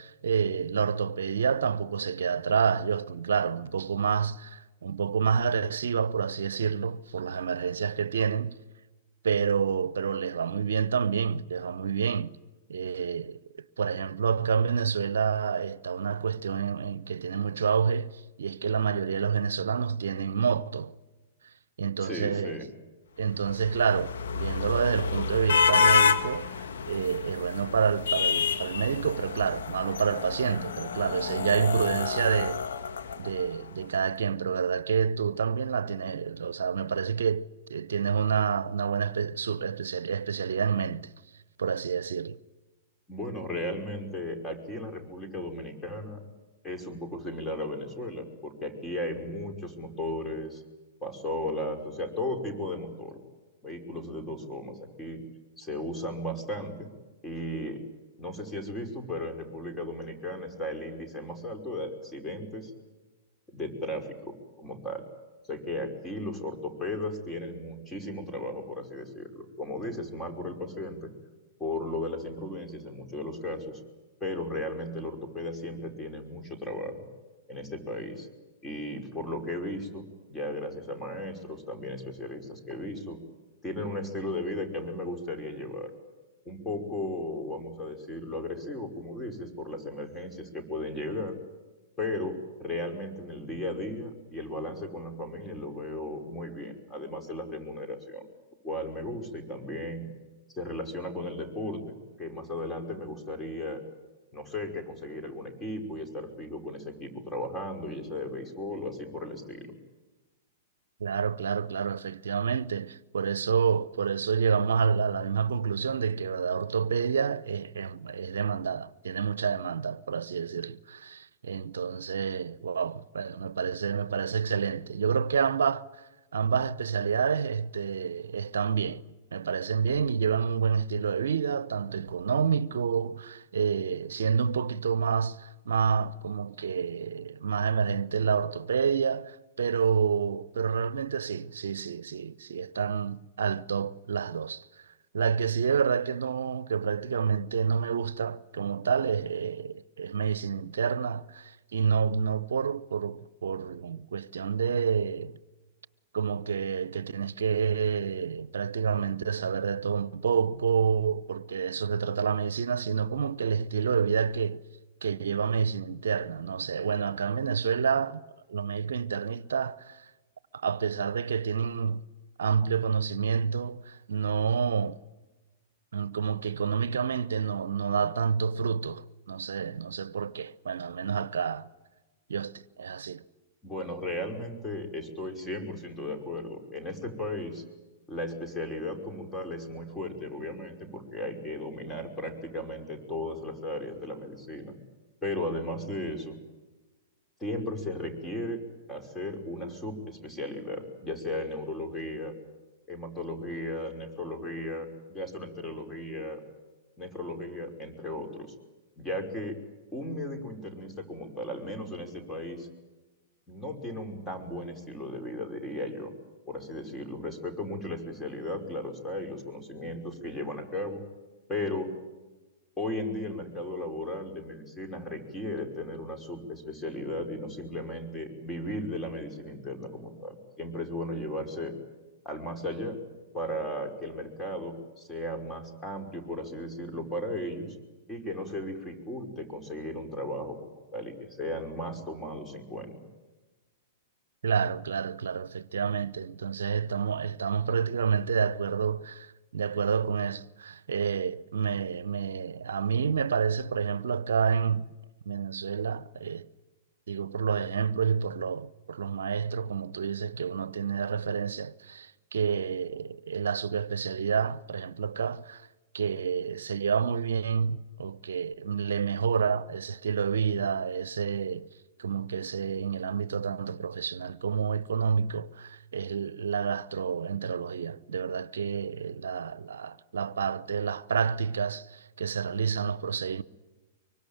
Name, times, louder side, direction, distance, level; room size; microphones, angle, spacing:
voice 1, 0.0-8.6 9.2-12.3 12.7-20.9 21.8-22.6 23.2-32.6 33.2-41.1 41.6-42.4 111.0-129.0 129.3-144.8 145.1-155.4 156.1-164.6 165.0-168.2 168.5-170.1 170.5-172.0 172.4-175.0 175.9-181.7 182.3-183.2 244.4-254.9 255.3-256.5 257.1-265.7 265.9-271.7 272.0-283.4, right 6 dB, 75° right, 0.8 m, -28 dB
voice 2, 22.0-22.7 43.1-46.2 46.6-50.6 51.0-53.2 53.6-55.2 55.6-56.9 57.2-57.8 58.2-62.7 63.5-65.1 65.5-71.1 71.6-73.8 74.2-77.1 77.5-78.3 78.6-83.2 83.6-85.9 86.5-91.4 92.0-98.2 98.6-100.1 100.6-103.8 104.3-109.7 183.6-187.6 188.1-194.8 195.2-196.4 197.4-198.6 198.9-202.3 202.9-206.4 207.0-208.5 209.0-209.6 209.9-212.7 213.5-216.1 216.5-221.0 221.5-221.9 222.8-231.7 232.3-233.0 233.3-237.8 238.1-240.6 240.9-243.0, left 1 dB, 15° left, 5.5 m, -35 dB
sound 1, 23.4-33.7, left 6 dB, 70° left, 1.7 m, -28 dB
25.0 x 24.0 x 9.1 m
figure-of-eight pair, 105°, 0 cm